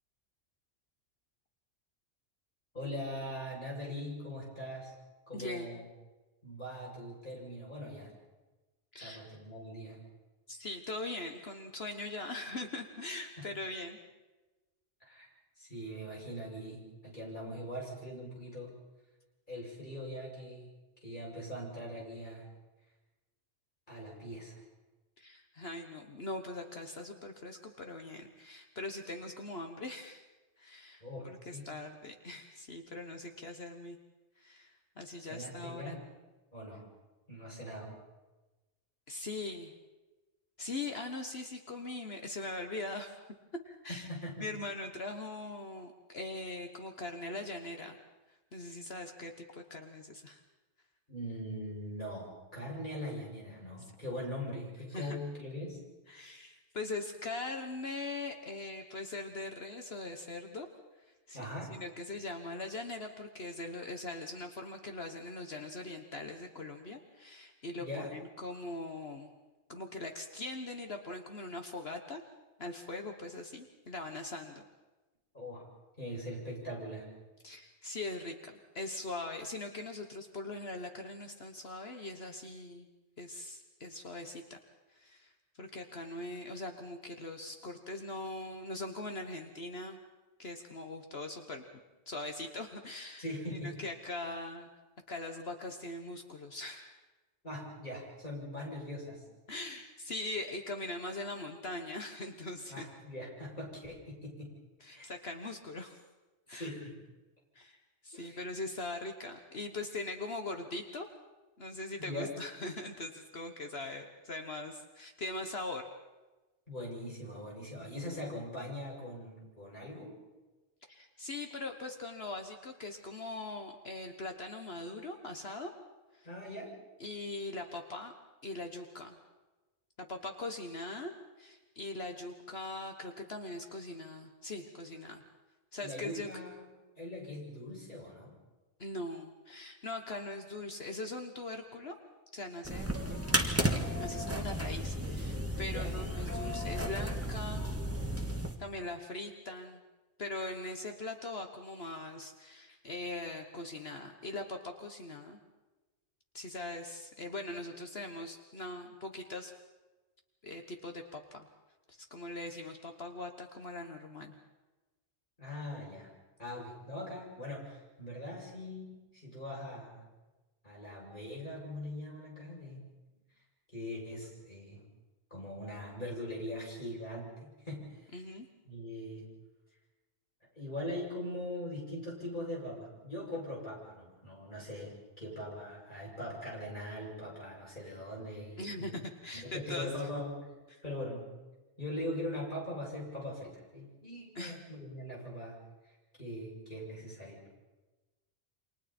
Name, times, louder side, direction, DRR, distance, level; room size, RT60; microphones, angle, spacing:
voice 1, 2.7-4.9 5.3-5.8 6.4-8.1 9.0-10.0 15.0-15.3 15.6-18.7 19.5-20.7 21.0-22.5 23.9-24.6 31.0-31.7 35.2-36.0 36.5-36.8 37.3-37.9 44.1-44.5 51.1-55.8 61.3-61.7 67.8-68.1 75.3-75.7 76.0-77.1 93.2-93.7 97.4-99.2 102.7-104.5 104.9-105.1 106.5-107.0 108.1-108.4 112.0-112.3 116.7-120.1 126.2-126.7 135.8-136.6 137.0-138.3 143.1-143.2 145.7-146.1 165.4-166.1 166.4-170.0 170.6-172.8 173.7-174.8 175.3-178.2 178.6-179.3 180.4-189.0 189.3-190.4 190.8-191.3 191.8-195.6 195.8-197.4, left 1 dB, 40° left, -4 dB, 7.6 m, -41 dB
voice 2, 5.3-5.7 8.9-9.3 10.5-14.0 25.2-30.2 30.6-34.0 34.4-36.0 39.1-39.7 40.6-43.2 43.8-44.1 44.4-48.0 48.3-50.4 54.9-55.2 56.1-60.7 61.3-61.4 61.7-67.9 68.1-69.3 69.7-72.2 72.6-74.6 77.4-82.9 83.2-84.6 84.9-85.3 85.6-90.0 90.4-91.6 92.1-93.2 93.5-94.7 95.1-97.0 99.5-102.9 104.8-106.0 106.5-106.7 107.5-111.1 111.6-115.9 120.9-125.7 126.1-126.3 127.0-128.1 128.4-129.2 130.0-131.1 131.4-135.2 135.7-136.3 138.8-142.0 142.3-142.9 143.9-147.7 148.6-149.8 150.2-155.4 156.3-159.5 160.4-161.5 161.9-164.3 178.1-178.5 188.6-190.0 194.3-194.6, left 2 dB, 60° left, 5 dB, 1.6 m, -41 dB
sound 1, 142.6-148.5, equal, 10° right, 1.9 m, -33 dB
29.0 x 25.5 x 4.4 m, 1.1 s
omnidirectional pair, 1.2 m